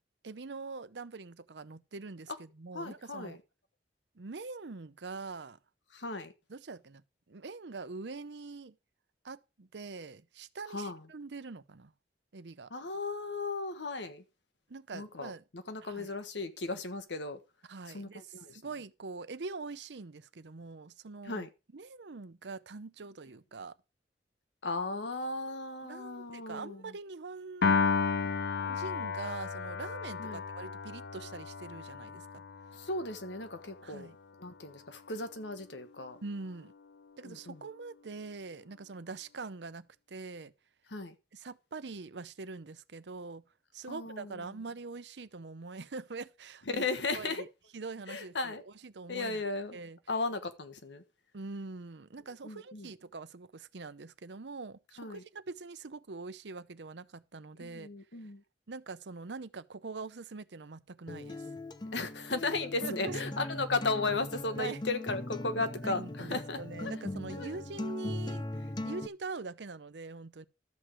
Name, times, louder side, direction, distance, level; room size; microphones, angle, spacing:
voice 1, 0.2-3.4 4.2-5.6 6.5-7.0 7.3-8.7 9.2-11.9 12.3-12.7 14.7-15.4 15.8-16.1 17.7-21.4 21.7-23.8 25.8-27.9 28.6-32.4 33.8-34.2 36.2-36.7 37.2-40.5 41.3-43.4 43.7-46.9 47.1-47.5 47.7-49.4 49.7-50.0 51.3-57.9 58.7-61.5 62.8-63.2 64.6-64.8 65.5-68.5 68.8-70.4, right 3 dB, 70° right, 0.7 m, -44 dB
voice 2, 2.7-3.4 5.9-6.3 10.7-11.0 12.7-14.2 14.9-17.4 17.9-18.5 21.2-21.5 24.6-26.9 30.2-30.4 32.7-34.1 34.4-36.2 37.2-37.6 40.9-41.1 43.9-44.4 46.7-47.4 48.1-48.6 49.1-49.8 50.1-51.0 52.4-52.9 55.0-55.2 57.6-58.4 61.9-67.0 67.3-67.5, left 3 dB, 80° left, 1.4 m, -36 dB
Piano, 27.6-34.0, left 5 dB, 65° left, 0.7 m, -33 dB
Acoustic guitar, 61.1-69.1, left 1 dB, 25° left, 0.7 m, -39 dB
12.5 x 4.8 x 7.6 m
head